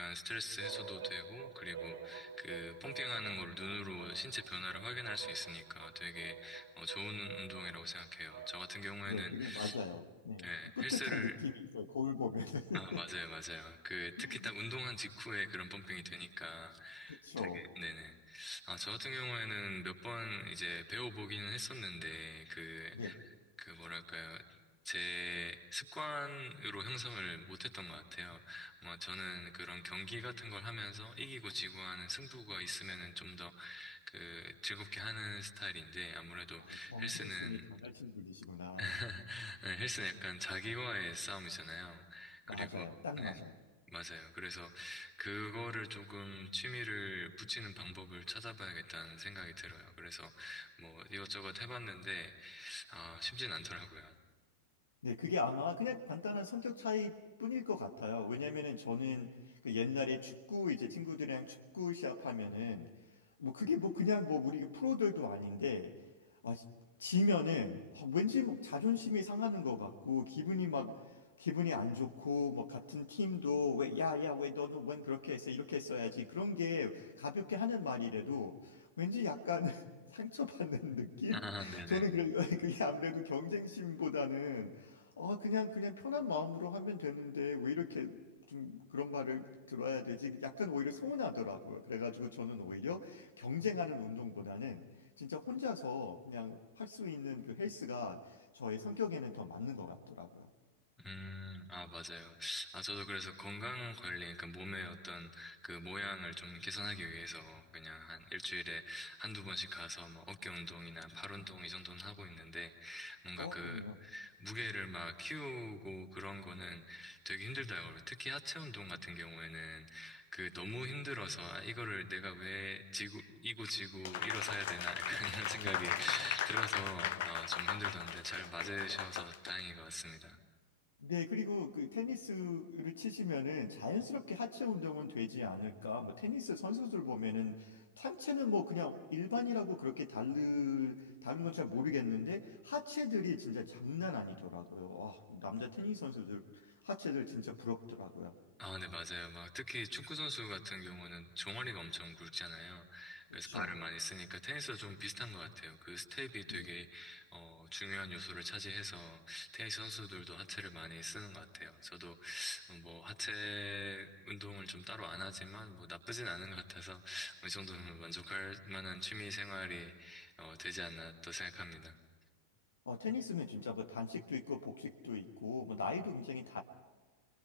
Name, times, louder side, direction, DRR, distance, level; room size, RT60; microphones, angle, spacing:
voice 1, 0.0-9.8 10.4-11.4 12.7-24.6 24.8-37.7 38.8-42.9 43.2-43.4 43.9-54.1 81.3-82.1 101.0-130.4 148.6-171.9, left 1 dB, 5° left, 2 dB, 2.8 m, -44 dB
sound 1, 0.6-8.8, right 7 dB, 65° right, 1.7 m, -49 dB
voice 2, 9.1-10.5 10.8-13.0 14.2-14.4 17.1-17.6 22.9-23.1 36.7-38.8 42.5-43.5 55.0-57.1 57.4-59.3 59.6-62.9 63.4-65.9 66.4-66.6 67.0-70.9 71.4-79.8 80.1-88.2 88.5-94.8 95.2-100.5 113.4-113.9 131.0-148.3 153.4-153.7 156.5-156.6 172.9-176.6, left 5 dB, 70° left, 7 dB, 1.1 m, -38 dB
Applause, 124.0-129.6, left 12 dB, 55° left, 0.7 m, -38 dB
28.5 x 21.5 x 5.6 m, 1.3 s
figure-of-eight pair, 90°, 0 cm